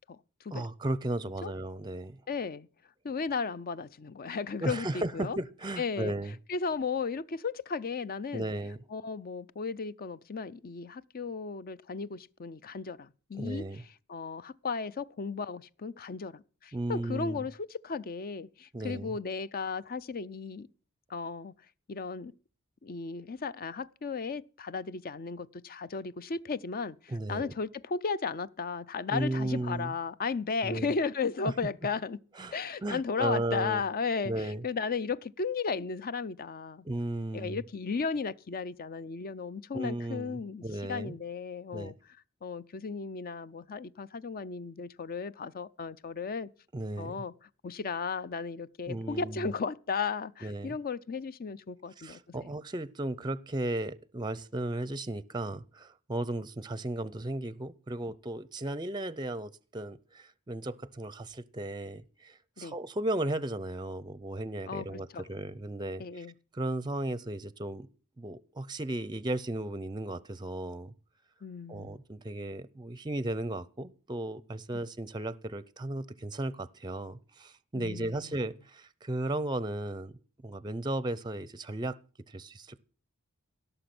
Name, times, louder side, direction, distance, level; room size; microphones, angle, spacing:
voice 1, 0.5-2.2 4.6-6.4 8.3-8.8 13.3-13.8 16.7-17.5 18.7-19.2 27.1-27.5 29.1-29.9 30.6-30.9 31.4-31.5 32.4-32.6 32.8-33.8 34.2-34.6 36.8-37.6 39.7-41.2 41.7-41.9 46.7-47.2 48.9-49.5 50.4-50.8 52.0-66.3 66.5-67.9 68.2-70.9 71.7-80.1 80.4-82.0 82.3-82.8, right 1 dB, 20° right, 0.6 m, -35 dB
voice 2, 2.3-2.7 3.0-5.4 5.8-6.1 6.5-8.5 8.9-13.6 14.1-20.7 21.1-21.5 21.9-22.3 22.8-32.2 32.5-36.9 37.3-40.6 40.9-41.9 42.4-46.5 47.0-47.3 47.6-52.2 62.6-62.8 64.7-65.2 66.0-66.3 71.4-72.0 74.7-74.8 77.7-78.3, left 5 dB, 40° left, 0.5 m, -35 dB
17.0 x 6.9 x 6.0 m
head